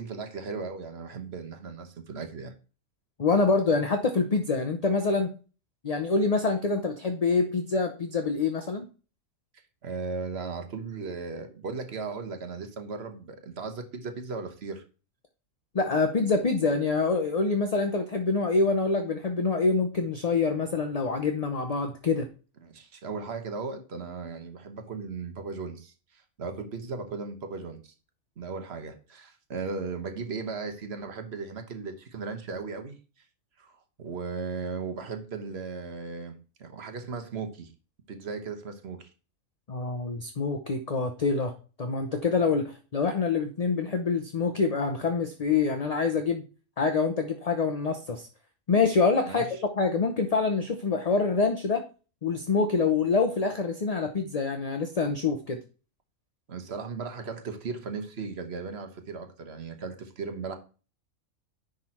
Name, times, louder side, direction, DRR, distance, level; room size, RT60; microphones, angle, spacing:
voice 1, 0.0-2.5 9.8-14.8 22.6-27.9 28.4-33.0 33.6-37.7 38.1-39.1 49.3-49.5 56.5-60.6, right 4 dB, 50° right, 7 dB, 1.3 m, -37 dB
voice 2, 3.2-5.3 5.8-8.9 15.7-22.3 39.7-41.5 41.8-46.4 46.8-48.3 48.7-51.8 52.2-55.6, left 4 dB, 40° left, 6 dB, 0.6 m, -26 dB
10.5 x 3.8 x 4.4 m, 0.35 s
omnidirectional pair, 1.4 m